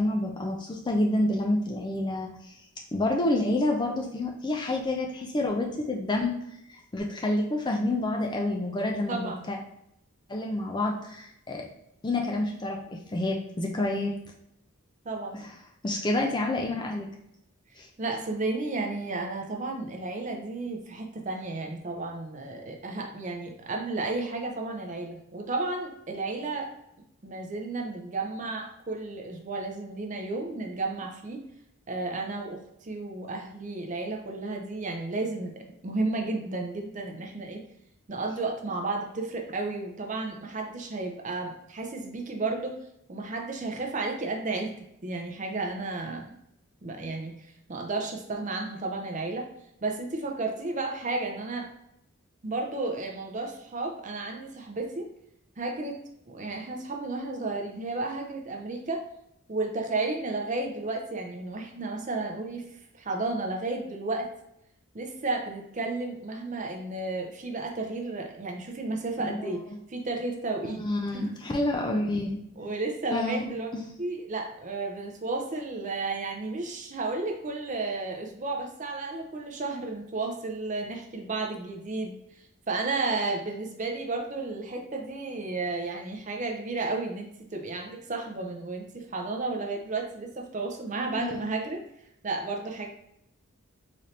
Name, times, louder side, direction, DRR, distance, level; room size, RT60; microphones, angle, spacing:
voice 1, 0.0-2.6 2.9-6.3 6.7-9.6 10.3-11.6 12.0-14.1 15.3-15.5 15.8-17.1 17.8-17.9 69.2-69.5 70.8-72.4 73.1-73.5 91.2-91.3, left 2 dB, 20° left, 1 dB, 0.3 m, -28 dB
voice 2, 9.1-9.4 15.0-15.4 18.0-26.7 27.2-31.4 31.9-37.6 38.1-42.8 43.1-44.7 45.0-46.3 46.8-49.5 49.8-51.7 52.4-55.1 55.6-56.0 56.3-59.0 59.5-62.6 63.0-64.3 64.9-69.6 69.9-70.8 71.1-71.3 72.6-73.7 74.0-82.1 82.7-87.3 87.5-91.8 92.2-92.9, right 3 dB, 35° right, 3 dB, 0.5 m, -32 dB
4.0 x 2.7 x 3.2 m, 0.79 s
head